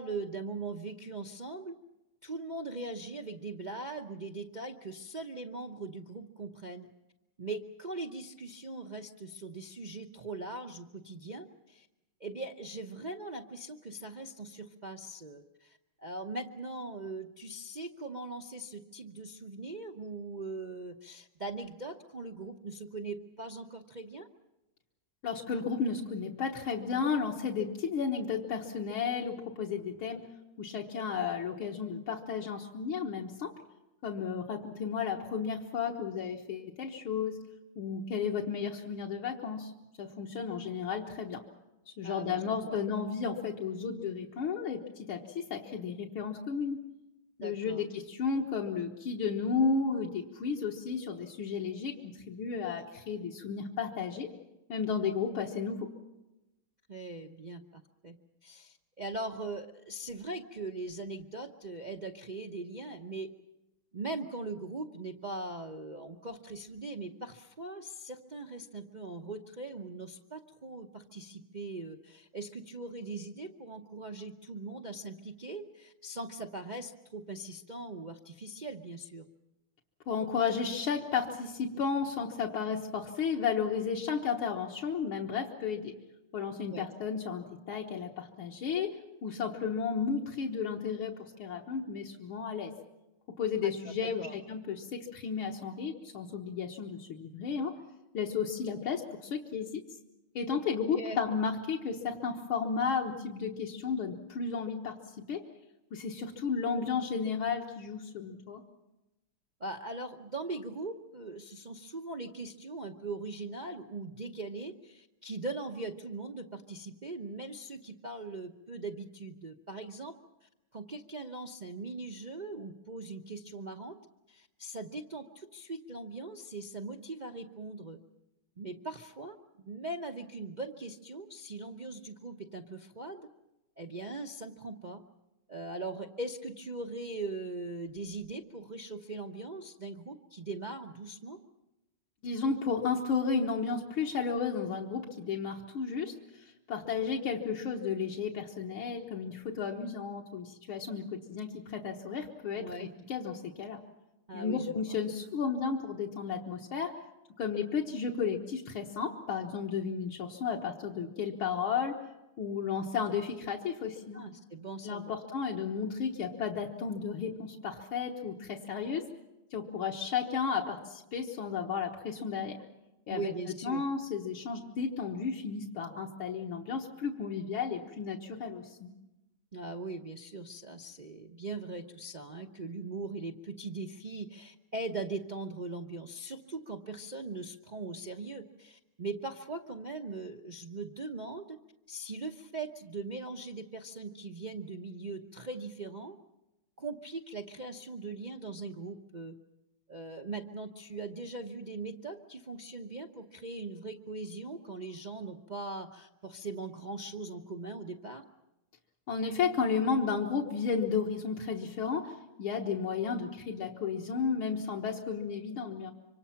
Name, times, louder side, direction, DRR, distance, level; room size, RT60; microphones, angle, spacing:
voice 1, 0.0-1.8 2.2-6.9 7.4-11.9 12.2-24.3 42.0-42.8 47.4-47.8 56.9-58.2 58.4-63.3 63.9-79.3 86.6-86.9 93.6-94.3 100.9-101.2 109.6-120.1 120.4-124.0 124.3-128.0 128.6-129.4 129.7-133.3 133.8-135.0 135.5-141.4 152.5-152.9 154.3-154.7 164.1-165.2 173.1-173.8 179.5-191.6 191.9-196.2 196.8-199.4 199.9-208.2, right 3 dB, 85° right, 4 dB, 0.4 m, -40 dB
voice 2, 25.2-30.2 30.6-33.5 34.0-37.4 37.8-39.7 40.0-41.4 41.9-46.8 47.4-54.3 54.7-55.9 80.1-85.9 86.3-92.7 93.4-97.8 98.1-99.8 100.4-105.0 105.3-105.4 105.9-108.6 142.2-153.8 154.3-156.9 157.4-162.0 162.4-164.2 164.8-169.0 169.5-172.6 173.1-173.3 173.6-178.9 209.1-215.9, left 6 dB, 75° left, -1 dB, 2.2 m, -33 dB
25.5 x 25.5 x 5.8 m, 0.98 s
omnidirectional pair, 2.3 m